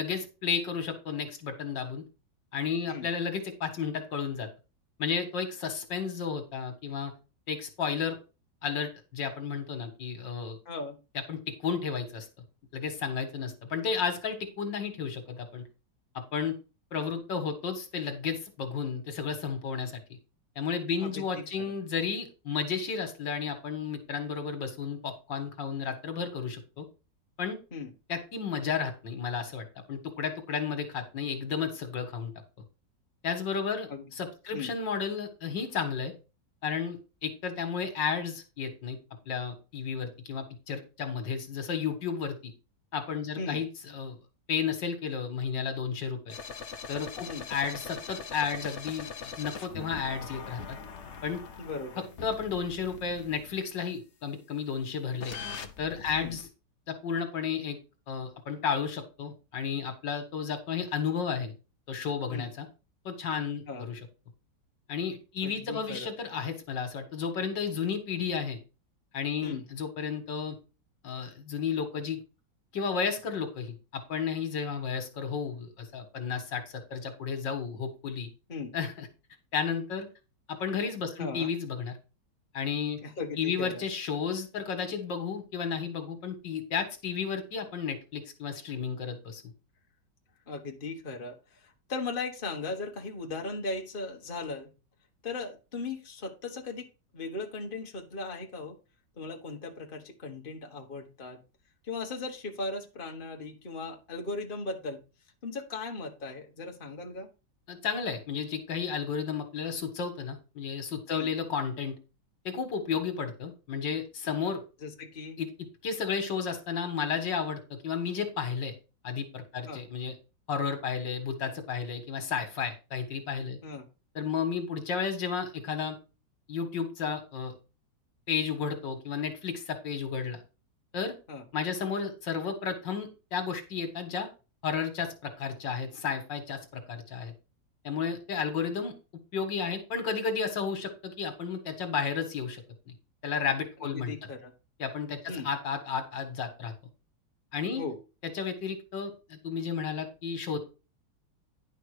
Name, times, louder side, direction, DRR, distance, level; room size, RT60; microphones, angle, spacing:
voice 1, 0.0-2.0 2.5-4.5 5.0-7.1 7.5-8.2 8.6-10.6 11.3-12.3 12.7-15.6 16.1-16.5 16.9-20.0 20.6-26.9 27.4-27.6 28.1-32.3 33.2-33.9 34.2-36.1 36.6-39.0 39.3-42.5 42.9-44.2 44.5-46.3 46.9-50.8 51.2-51.4 52.2-55.4 55.8-56.5 56.9-57.8 58.1-61.5 61.9-62.7 63.1-64.0 64.9-68.6 69.1-70.6 71.0-72.2 72.7-78.3 78.7-79.1 79.5-80.1 80.5-81.9 82.5-83.0 83.4-89.4 107.7-112.0 112.5-114.6 115.4-115.5 115.8-118.7 119.0-120.1 120.5-123.6 124.2-126.0 126.5-127.5 128.3-130.4 130.9-131.2 131.5-134.3 134.6-137.3 137.8-139.0 139.3-142.9 143.2-144.1 144.8-146.7 147.5-147.9 148.3-150.6, left 6 dB, 80° left, 8 dB, 2.2 m, -32 dB
voice 2, 10.6-11.0 21.0-21.4 27.7-27.9 33.9-34.0 34.5-34.7 43.4-43.6 47.3-47.4 51.6-52.0 56.2-56.4 62.3-62.5 63.7-63.9 65.4-66.1 69.4-69.6 78.5-78.7 81.2-81.5 83.0-83.8 90.5-94.7 95.2-96.9 97.1-98.8 99.2-101.4 101.8-105.0 105.4-107.3 111.1-111.3 114.8-115.4 119.7-119.8 123.6-123.9 131.3-131.4 143.8-144.5 145.3-145.5 147.8-148.0, left 3 dB, 30° left, 2 dB, 1.6 m, -37 dB
sound 1, 46.3-53.7 55.2-56.4, left 6 dB, 45° left, 1.2 m, -42 dB
10.5 x 5.4 x 4.8 m, 0.30 s
omnidirectional pair, 1.9 m